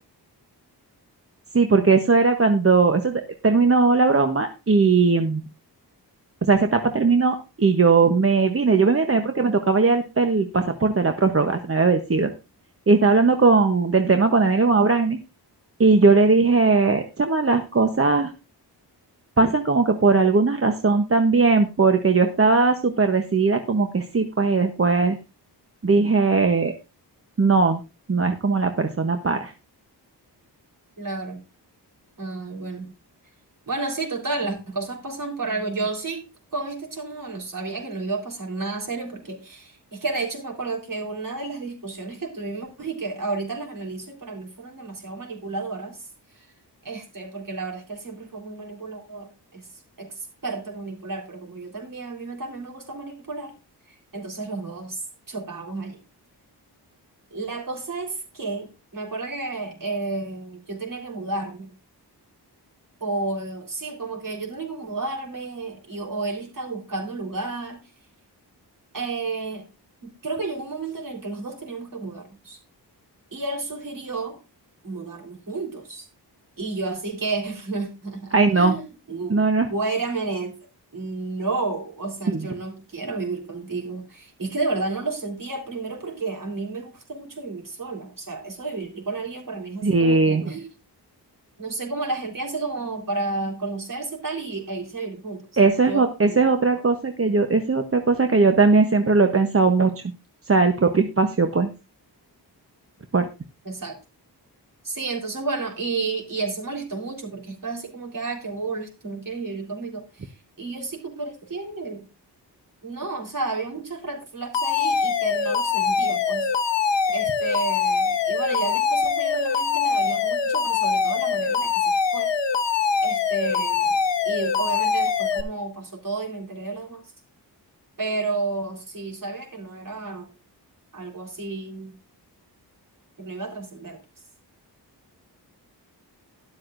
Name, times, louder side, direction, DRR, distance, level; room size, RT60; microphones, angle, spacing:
voice 1, 1.5-5.4 6.4-12.3 12.9-15.2 15.8-18.3 19.4-25.2 25.8-26.7 27.4-27.8 28.1-29.5 78.3-78.8 79.3-79.7 82.3-82.4 89.8-90.5 95.6-99.9 100.5-101.7 103.1-103.3, right 4 dB, 35° right, 6 dB, 0.9 m, -19 dB
voice 2, 31.0-31.4 32.2-32.9 33.7-36.2 36.5-46.0 46.3-46.5 46.8-49.7 50.0-53.6 54.1-55.0 55.3-56.0 57.3-61.7 63.0-67.8 68.9-69.7 70.0-72.6 73.3-74.4 74.8-76.1 76.6-80.6 80.9-90.7 91.6-95.5 95.9-96.4 103.6-104.0 104.8-112.0 112.8-116.5 117.1-122.3 123.0-123.9 124.2-127.0 128.0-130.3 130.9-131.9 133.2-134.0, right 3 dB, 50° right, 1 dB, 4.1 m, -31 dB
Alarm, 114.5-125.4, left 5 dB, 85° left, 1.1 m, -23 dB
12.5 x 12.0 x 2.6 m, 0.29 s
wide cardioid pair, 140°, 42 cm